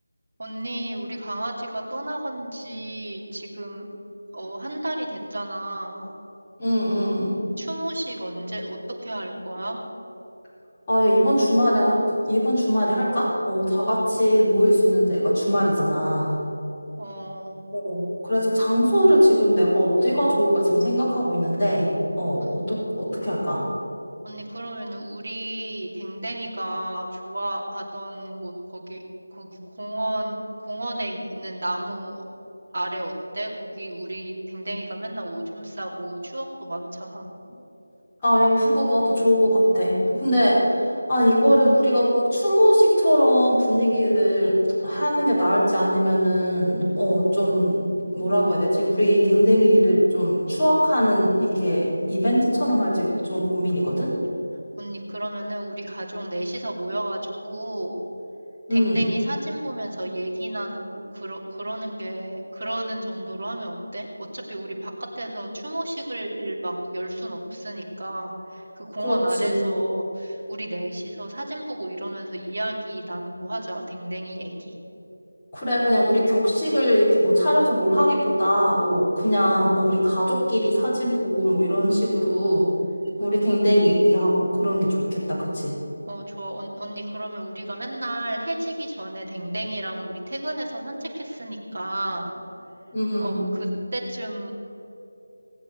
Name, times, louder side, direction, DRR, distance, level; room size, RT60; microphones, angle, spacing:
voice 1, 0.4-3.9 4.3-6.1 7.6-9.8 17.0-17.6 22.4-22.6 24.2-29.0 29.3-32.2 32.7-37.3 54.8-58.0 58.7-74.8 86.0-92.3 93.2-94.5, right 1 dB, 45° right, -2 dB, 2.7 m, -32 dB
voice 2, 6.6-7.4 10.9-16.4 17.7-21.9 22.2-23.7 38.2-40.8 41.1-44.6 44.8-47.8 48.1-54.1 58.7-59.1 69.0-69.6 75.5-82.7 83.2-85.7 92.9-93.5, equal, 10° left, -13 dB, 4.3 m, -20 dB
17.5 x 8.0 x 8.1 m, 2.9 s
figure-of-eight pair, 175°, 0 cm